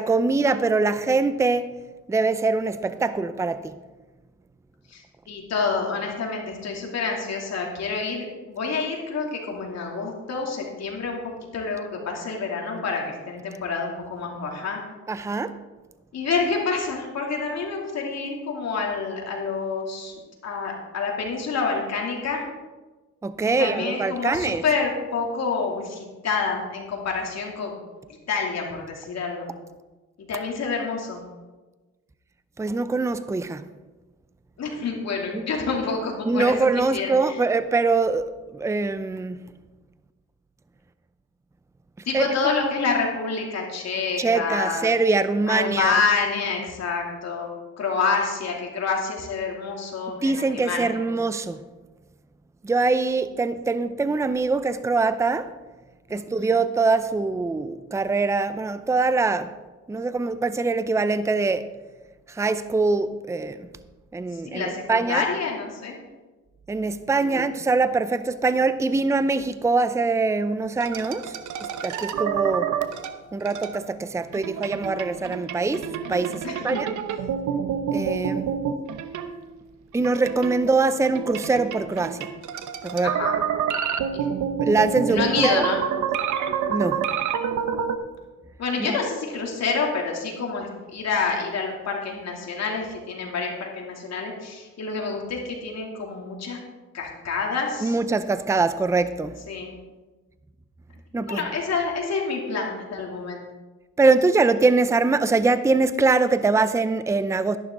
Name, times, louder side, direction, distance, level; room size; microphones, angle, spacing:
voice 1, 0.0-1.7 2.1-3.7 15.1-15.5 23.2-24.6 32.6-33.6 35.3-35.5 36.3-39.5 42.1-42.3 44.2-46.0 50.2-51.6 52.6-55.5 56.1-59.5 59.9-61.6 62.3-63.7 64.1-65.3 66.7-71.4 71.8-72.7 73.3-77.0 77.9-78.5 79.9-82.3 82.8-83.2 84.6-85.7 86.7-87.1 88.8-89.0 97.8-99.4 101.1-101.4 104.0-107.6, right 3 dB, 10° right, 0.5 m, -23 dB
voice 2, 5.3-14.8 16.1-20.1 20.4-22.4 23.5-27.7 28.1-29.5 30.3-31.2 34.6-37.4 42.0-44.8 45.5-47.5 47.8-51.0 56.4-56.5 64.4-66.0 67.2-67.5 76.4-76.8 83.0-83.4 84.1-84.2 85.1-85.8 88.6-96.6 96.9-98.0 99.5-99.7 101.2-103.4, left 4 dB, 60° left, 2.9 m, -28 dB
sound 1, 70.8-73.8 74.3-79.6 80.0-88.0, right 8 dB, 75° right, 0.9 m, -28 dB
12.5 x 11.0 x 3.9 m
cardioid pair, 90°, 30 cm